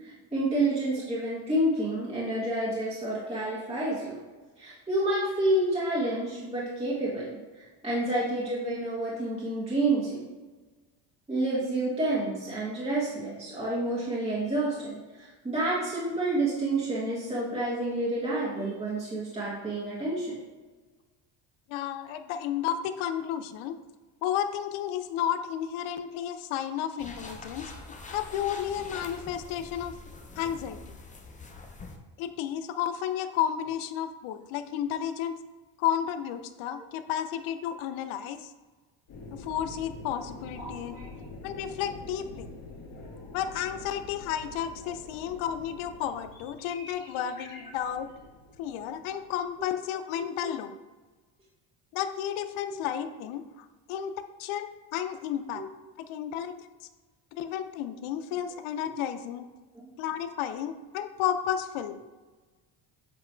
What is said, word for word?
Intelligence driven thinking energizes or clarifies you. You might feel challenged but capable. Anxiety driven overthinking drains you, leaves you tense and restless or emotionally exhausted. That simple distinction is surprisingly reliable once you start paying attention. Yeah, at the end of the conclusion, overthinking is not inherently a sign of intelligence, but purely a manifestation of anxiety. It is often a combination of both. Like intelligence contributes the capacity to analyze, foresee possibilities, and reflect deeply. While anxiety hijacks the same cognitive power to generate worry, doubt, fear, and compulsive mental load. The key difference lies in intention and impact. Like intelligence driven thinking feels energizing, clarifying, and purposeful,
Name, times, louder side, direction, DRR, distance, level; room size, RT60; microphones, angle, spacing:
voice 1, 0.0-4.2 4.6-10.2 11.3-20.4 40.6-41.1 50.1-50.5 59.7-59.9, right 1 dB, 15° right, -8 dB, 1.6 m, -29 dB
voice 2, 21.7-23.8 24.2-27.7 28.1-29.9 30.4-30.9 32.2-35.4 35.8-38.5 39.4-40.9 41.4-42.5 43.3-48.1 48.6-50.7 51.9-54.1 54.4-55.7 56.0-56.6 57.3-59.5 60.0-62.0, left 10 dB, 80° left, 10 dB, 0.6 m, -32 dB
sound 1, 27.0-32.0, left 3 dB, 15° left, 0.6 m, -44 dB
sound 2, 39.1-49.6, left 2 dB, 45° left, 1.5 m, -46 dB
7.4 x 3.1 x 4.4 m, 1.3 s
cardioid pair, 110°, 48 cm